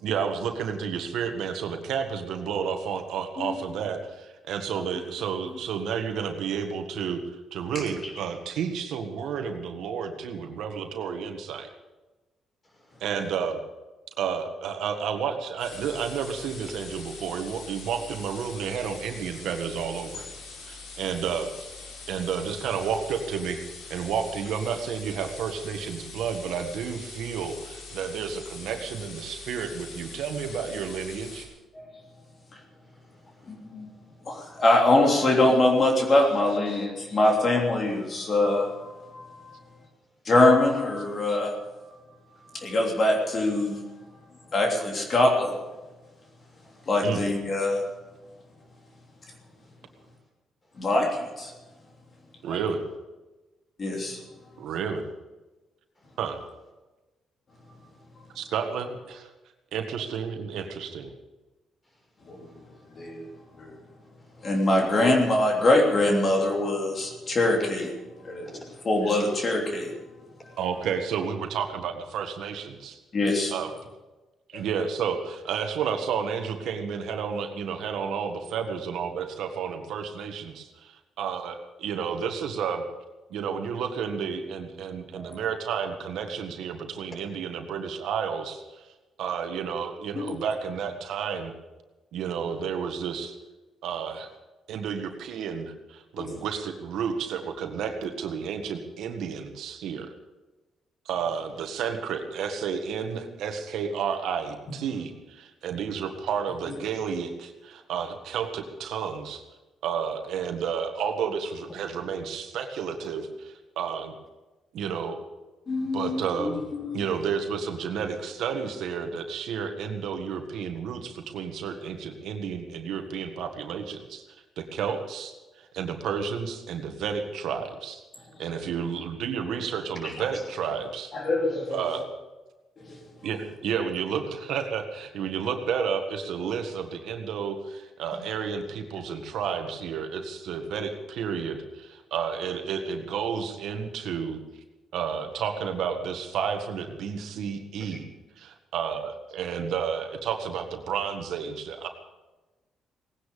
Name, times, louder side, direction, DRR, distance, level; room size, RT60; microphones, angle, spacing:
voice 1, 0.0-11.7 13.0-13.6 14.2-20.3 20.6-21.5 22.1-23.6 23.9-31.5 47.0-47.2 52.4-52.8 54.6-55.0 56.2-56.4 58.3-59.3 59.7-61.1 70.6-73.0 73.5-73.7 74.5-82.8 83.3-88.9 89.2-91.5 92.1-93.4 93.8-94.3 94.7-100.1 101.0-109.4 109.8-114.2 114.7-115.2 115.9-116.6 116.9-124.2 124.6-125.3 125.7-128.0 128.4-131.1 131.7-132.0 133.2-144.4 144.9-148.0 148.4-151.9, right 7 dB, 80° right, 6 dB, 1.7 m, -31 dB
sound 1, 15.6-31.5, left 4 dB, 80° left, 4.2 m, -43 dB
voice 2, 32.9-33.5 46.6-46.7 62.6-62.7 68.4-69.3 130.0-130.4, left 1 dB, 25° left, 1 dB, 6.4 m, -45 dB
voice 3, 33.5-33.9 34.2-39.6 40.2-41.5 42.5-43.8 44.5-45.6 46.9-47.9 50.8-51.5 52.5-52.6 53.8-54.2 62.3-62.4 63.0-63.3 63.6-63.7 64.4-67.9 68.2-68.5 68.8-69.9 73.1-73.5 74.5-74.6 85.2-85.4 90.1-90.3 96.2-96.3 115.7-117.0 131.1-131.8 132.9-133.0, left 1 dB, 45° left, 1 dB, 3.2 m, -23 dB
18.5 x 10.0 x 6.9 m, 1.1 s
cardioid pair, 90°, 0 cm